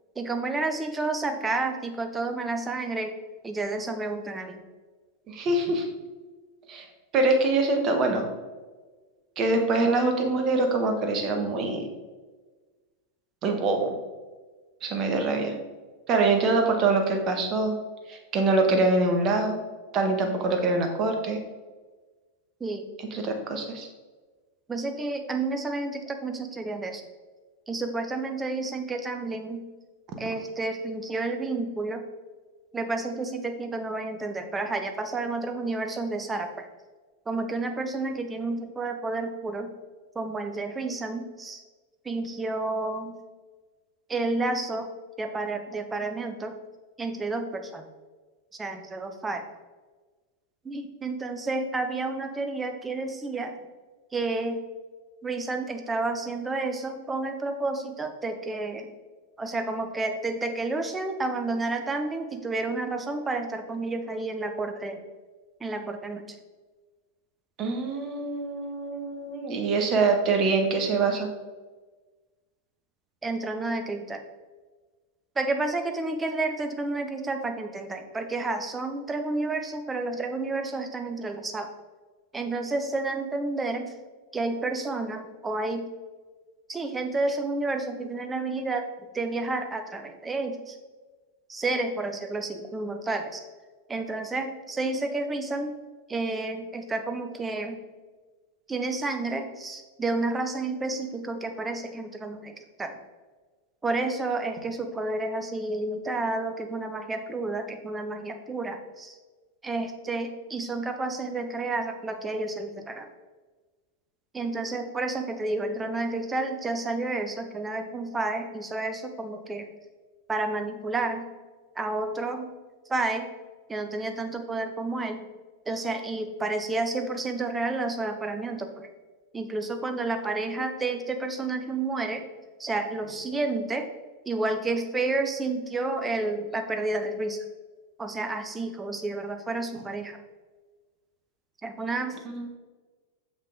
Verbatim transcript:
Y como él era así todo sarcástico, todo mala sangre, y ya de eso me gustan a mí. Pero es que yo siento, bueno, que después en los últimos libros como que lo hicieron muy, muy bobo. Se me dio rabia. Claro, yo entiendo por todo lo que él pasó, que no lo querían en ningún lado, tal y tampoco lo querían en la corte. Sí. Entre otras cosas. Pues es que a mí me salen en TikTok muchas teorías de eso. Y supuestamente dicen que Tamlin este, fingió el vínculo. Lo que pasa es que si te explico no voy a entender. Pero ajá, ya pasaba en otros universos de Sarapar. Como que una persona que tiene un tipo de poder puro, como el de Rhysand, fingió el lazo de, apare de apareamiento entre dos personas. O sea, entre dos Fae. Entonces había una teoría que decía que Rhysand estaba haciendo eso con el propósito de que, o sea, como que de, de que Lucien abandonara a Tamlin y tuviera una razón para estar con ellos ahí en la corte, en la corte noche. Mm, ¿Y esa teoría en qué se basa? En Trono de Cristal. Lo que pasa es que tenéis que leerte el Trono de Cristal para que entendáis, porque ajá, son tres universos, pero los tres universos están entrelazados. Entonces se da a entender que hay personas, o hay, sí, gente de esos universos que tienen la habilidad de viajar a través de ellos. Seres, por decirlo así, inmortales. Entonces se dice que Rhysand eh, está como que tiene sangre de una raza en específico que aparece en Trono de Cristal. Por eso es que su poder es así ilimitado, que es una magia cruda, que es una magia pura. Este, y son capaces de crear lo que a ellos se les dé la gana. Y entonces, por eso es que te digo, el Trono de Cristal ya salió eso, que una vez un Fae hizo eso como que para manipular a otro Fae que no tenía tanto poder como él. O sea, y parecía cien por ciento real el apareamiento, pues. Incluso cuando la pareja de este personaje muere, o sea, lo siente, igual que Fair sintió el, la pérdida de Rhysand. O sea, así, como si de verdad fuera su pareja. O sea, es una...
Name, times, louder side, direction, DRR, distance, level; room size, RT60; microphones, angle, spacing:
voice 1, 0.2-3.1 3.4-4.6 22.6-22.9 24.7-27.0 27.7-29.6 30.2-32.0 32.7-36.7 37.3-39.7 40.1-41.6 42.0-43.1 44.1-44.9 45.2-46.5 47.0-47.8 48.6-49.4 50.6-53.6 54.1-54.6 55.2-58.9 59.4-65.0 65.6-66.2 73.2-74.2 75.4-81.7 82.3-83.9 84.3-85.8 86.7-88.9 89.1-90.8 91.5-93.4 93.9-95.7 96.1-97.8 98.7-103.0 103.8-109.2 109.6-113.1 114.3-119.7 120.3-121.3 121.8-122.5 122.9-123.3 123.7-125.2 125.7-128.9 129.3-132.3 132.6-133.9 134.2-137.4 138.0-140.2 141.6-142.2, right 3 dB, 15° right, 6 dB, 0.8 m, -30 dB
voice 2, 5.3-5.8 6.7-6.8 7.1-8.3 9.4-11.9 13.4-13.9 14.8-15.5 16.1-17.7 18.1-19.6 19.9-21.4 23.1-23.9 67.6-71.3 142.3-142.4, right 3 dB, 35° right, 4 dB, 1.2 m, -24 dB
6.8 x 5.6 x 3.8 m, 1.3 s
figure-of-eight pair, 90°, 0 cm